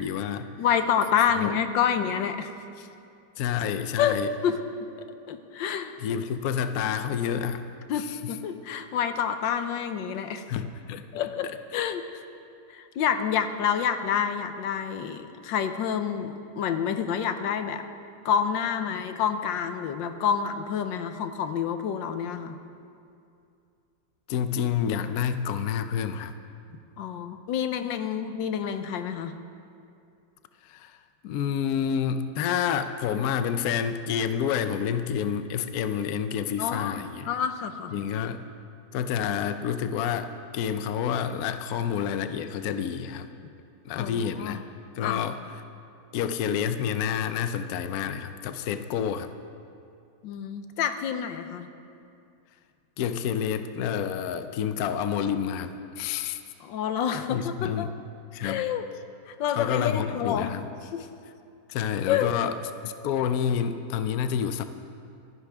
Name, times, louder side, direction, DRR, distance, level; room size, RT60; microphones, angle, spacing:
voice 1, 0.0-0.5 1.4-1.5 3.4-4.3 6.0-7.7 8.0-8.3 10.5-11.0 11.7-11.8 24.3-26.3 30.6-31.0 31.2-37.3 37.9-38.4 38.9-43.3 43.8-44.6 45.0-45.4 46.1-49.3 53.0-56.4 57.3-57.9 58.3-58.7 59.5-60.7 61.7-62.5 62.8-64.6, left 8 dB, 65° left, 10 dB, 1.0 m, -29 dB
voice 2, 0.6-2.5 2.8-2.9 4.0-4.6 5.0-6.0 7.9-10.4 11.1-12.1 12.7-17.8 18.2-22.6 27.0-29.3 36.6-37.9 43.9-44.6 45.0-45.2 50.2-51.7 56.6-57.9 58.4-58.8 59.3-60.5 60.9-61.1 62.1-62.3, left 8 dB, 85° left, 9 dB, 1.5 m, -28 dB
25.0 x 10.5 x 3.5 m, 2.5 s
omnidirectional pair, 2.0 m